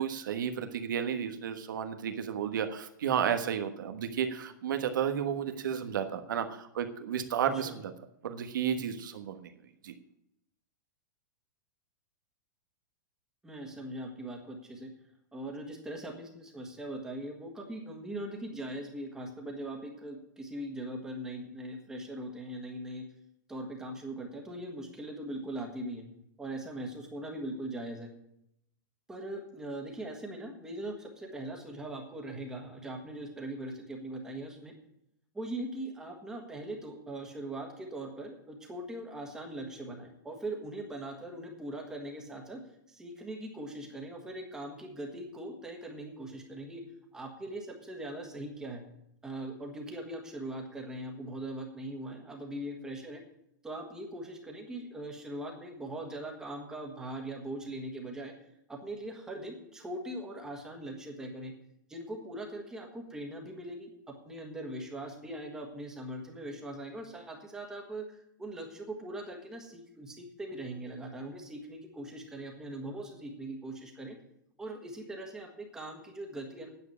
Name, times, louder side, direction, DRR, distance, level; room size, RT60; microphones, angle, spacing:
voice 1, 0.0-7.9 8.2-9.5 9.8-9.9, right 8 dB, 75° right, 7 dB, 1.3 m, -32 dB
voice 2, 13.4-14.9 15.3-23.0 23.5-26.0 26.4-28.1 29.1-34.7 35.3-42.6 42.9-46.8 47.1-48.8 49.2-53.2 53.6-58.3 58.7-61.5 61.9-74.2 74.6-76.7, right 1 dB, 5° right, 1 dB, 1.6 m, -41 dB
9.5 x 7.3 x 8.5 m, 0.77 s
supercardioid pair, 175°, 10 cm